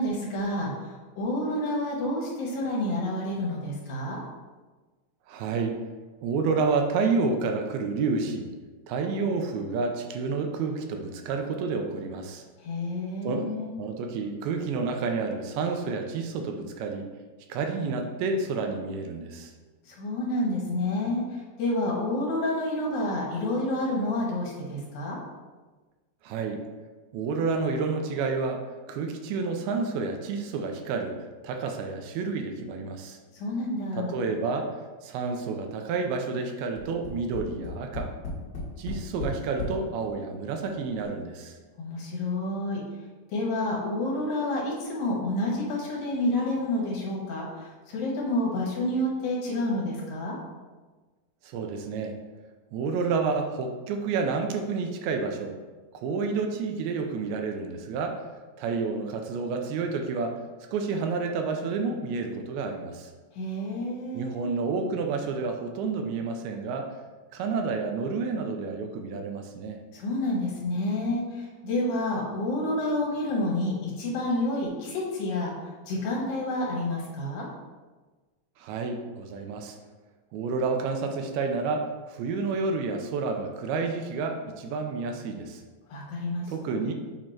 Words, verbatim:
ですが、オーロラはどうして空に現れるのですか？はい。オーロラは太陽から来る粒子、太陽風が地球の空気とぶつかることで起こります。へこのこのえ、時、空気の中にある酸素や窒素とぶつかり、光になって空に見えるんです。そうなんですね。では、オーロラの色がいろいろあるのはどうしてですか？はい。オーロラの色の違いは、空気中の酸素や窒素が光る高さや種類で決まります。そうなんだ。例えば、酸素が高い場所で光ると緑や赤、窒素が光ると青や紫になるんです。面白い。では、オーロラはいつも同じ場所で見られるのでしょうか？それとも場所によって違うのですか？そうですね。オーロラは北極や南極に近い場所、高緯度地域でよく見られるんですが、太陽の活動が強い時は少し離れた場所でも見えることがあります。へ日え、本の多くの場所ではほとんど見えませんが、カナダやノルウェーなどではよく見られますね。そうなんですね。では、オーロラを見るのに一番良い季節や時間帯はありますか？はい、ございます。オーロラを観察したいなら、冬の夜や空が暗い時期が一番見やすいです。わかりまし特た。に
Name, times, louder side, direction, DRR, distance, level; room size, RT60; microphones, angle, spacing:
voice 1, 0.0-4.2 12.6-13.7 19.9-25.2 33.3-34.2 41.8-42.8 43.3-50.4 63.3-64.5 69.9-75.5 75.9-77.5 85.9-86.5, left 1 dB, 70° left, -4 dB, 2.7 m, -29 dB
voice 2, 5.3-5.8 6.2-8.5 8.9-12.4 13.2-13.5 13.8-17.1 17.5-19.5 26.2-26.6 27.1-31.2 31.4-33.2 33.9-38.1 38.8-41.6 51.4-52.2 52.7-55.6 55.9-58.2 58.6-60.4 60.7-63.1 64.1-67.0 67.3-69.8 78.6-79.8 80.3-85.6 86.5-86.9, right 4 dB, 80° right, 4 dB, 2.4 m, -29 dB
Tap, 36.8-39.8 40.6-40.7 41.0-41.1, left 2 dB, 50° left, 2.2 m, -34 dB
7.5 x 2.9 x 4.4 m, 1.3 s
omnidirectional pair, 4.5 m